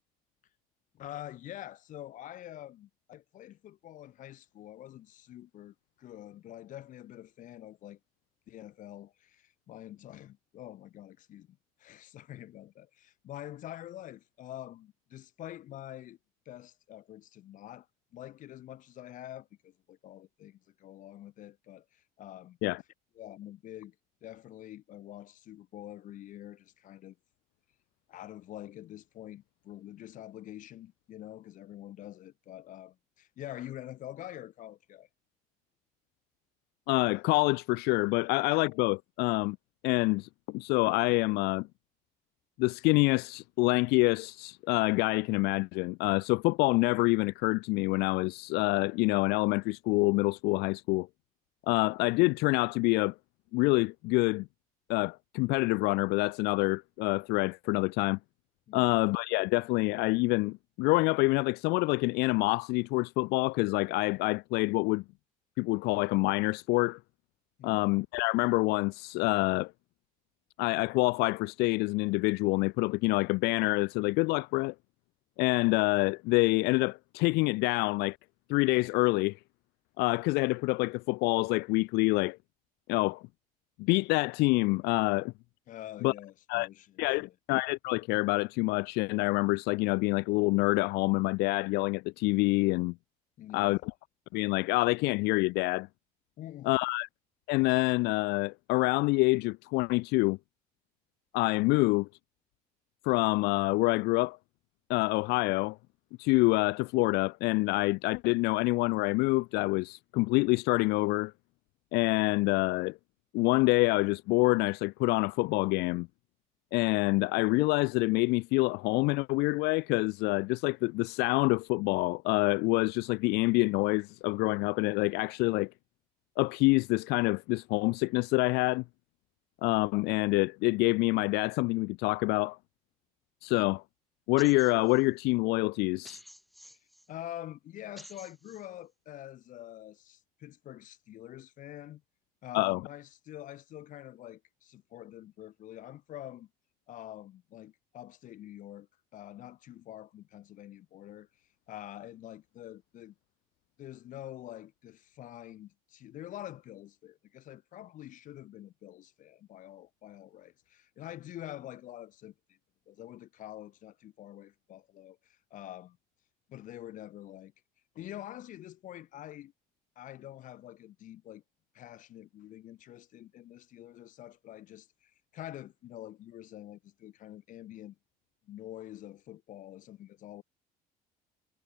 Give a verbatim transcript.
Uh, yeah. So I um I played football in high school. I wasn't super good, but I definitely have been a fan of like the N F L my entire. Oh my God, excuse me. Sorry about that. My entire life. Um, despite my best efforts to not like it as much as I have because of like all the things that go along with it, but um, Yeah. yeah, I'm a big definitely. I watch the Super Bowl every year, just kind of out of like at this point religious obligation, you know, because everyone does it. But um, yeah, are you an N F L guy or a college guy? Uh, college for sure, but I, I like both. Um, and so I am uh, the skinniest, lankiest uh, guy you can imagine. Uh, so football never even occurred to me when I was, uh, you know, in elementary school, middle school, high school. Uh, I did turn out to be a really good uh, competitive runner, but that's another uh, thread for another time. Uh, but yeah, definitely. I even growing up, I even had like somewhat of like an animosity towards football because like I I played what would people would call like a minor sport. Um, and I remember once uh, I, I qualified for state as an individual, and they put up like you know like a banner that said like "Good luck, Brett," and uh, they ended up taking it down like three days early because they had to put up like the footballs like weekly, like you know, beat that team. Uh, Oh but yes, uh, no shit. yeah, I didn't really care about it too much, and I remember just like you know being like a little nerd at home, and my dad yelling at the T V, and I was Yeah. being like, "Oh, they can't hear you, Dad." Uh, and then uh, around the age of twenty-two, I moved from uh, where I grew up, uh, Ohio, to uh, to Florida, and I I didn't know anyone where I moved. I was completely starting over, and uh, one day I was just bored, and I just like put on a football game, and I realized that it made me feel at home in a weird way because uh, just like the, the sound of football uh, was just like the ambient noise of growing up, and it like actually like appeased this kind of this homesickness that I had, um, and it it gave me and my dad something we could talk about. So, what are your uh, what are your team loyalties? Um, yeah, so I grew up as a S- Pittsburgh Steelers fan. Um, Uh-oh. I still I still kind of like support them peripherally. I'm from um like upstate New York, uh, not too far from the Pennsylvania border. Uh, and like the the there's no like defined te there are a lot of Bills fans. I guess I probably should have been a Bills fan by all by all rights. And I do have like a lot of sympathy for the Bills. I went to college not too far away from Buffalo. Um, but they were never like you know, honestly at this point I I don't have like a deep like passionate rooting interest in, in the Steelers as such, but I just kind of, you know, like you were saying, like this the kind of ambient noise of football is something that's always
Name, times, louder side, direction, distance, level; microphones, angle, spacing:
voice 1, 0.9-8.0 8.5-16.2 16.5-17.9 18.1-22.6 23.2-24.0 24.2-27.2 28.1-35.1 58.7-58.9 67.6-67.9 85.7-87.3 93.4-93.8 96.4-96.7 136.6-136.8 137.1-142.0 142.4-146.5 146.9-148.9 149.1-151.3 151.7-153.1 153.8-162.6 162.9-166.0 166.5-167.5 167.9-169.5 170.0-171.4 171.7-178.0 178.4-180.4, left 13 dB, 50° left, 2.4 m, -46 dB
voice 2, 36.9-39.6 39.8-41.7 42.6-51.1 51.7-53.1 53.5-54.5 54.9-58.2 58.7-65.0 65.6-67.0 67.6-69.7 70.6-74.7 75.4-78.2 78.5-79.4 80.0-82.4 82.9-83.2 83.8-85.3 86.0-86.1 86.5-86.7 87.0-92.9 93.5-93.8 94.3-95.9 96.7-97.1 97.5-100.4 101.3-102.1 103.0-104.4 104.9-105.8 106.2-111.3 111.9-113.0 113.3-116.1 116.7-125.7 126.4-128.8 129.6-132.6 133.4-133.8 134.3-136.2 142.5-142.8, left 24 dB, 80° left, 0.4 m, -27 dB
sound 1, 134.4-135.0 136.0-137.1 138.0-138.6, equal, ahead, 2.0 m, -51 dB
cardioid pair, 155°, 17 cm